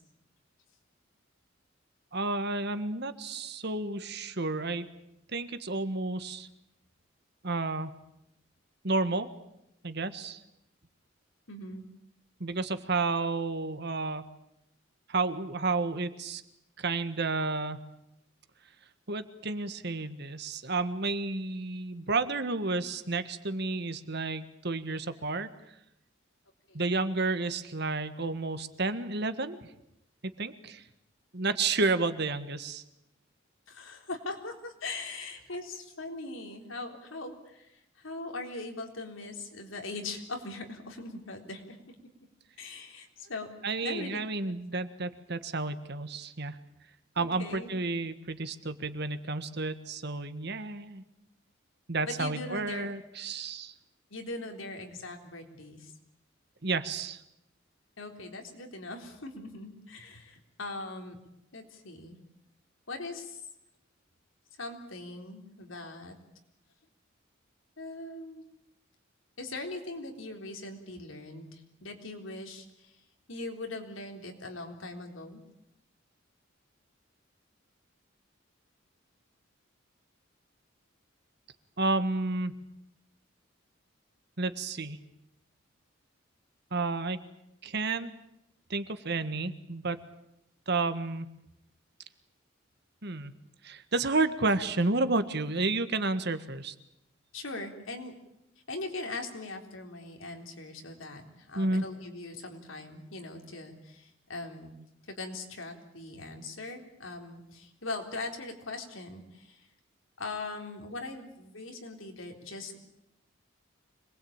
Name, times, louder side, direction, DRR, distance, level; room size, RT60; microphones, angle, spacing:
voice 1, 2.1-4.9 5.3-6.5 7.4-7.9 8.8-9.3 9.8-10.4 12.4-14.3 15.1-16.4 16.8-17.8 19.1-25.5 26.7-29.7 30.2-30.8 31.3-32.8 43.6-46.6 47.1-51.0 51.9-53.7 56.6-57.2 81.8-82.5 84.4-85.0 86.7-87.2 87.6-88.1 88.7-90.0 90.7-91.3 93.0-93.3 93.6-96.7 101.5-101.8, right 3 dB, 55° right, 11 dB, 1.6 m, -31 dB
voice 2, 11.5-11.8 26.7-26.8 33.7-41.8 42.6-43.5 43.8-44.2 47.2-47.7 52.0-52.9 54.1-55.9 58.0-61.2 61.5-62.2 62.9-63.4 64.6-66.1 67.8-68.5 69.4-73.0 73.3-75.4 97.3-98.1 98.7-104.7 105.1-109.7 110.2-112.8, left 2 dB, 90° left, 3 dB, 3.9 m, -40 dB
25.5 x 20.5 x 8.9 m, 0.84 s
head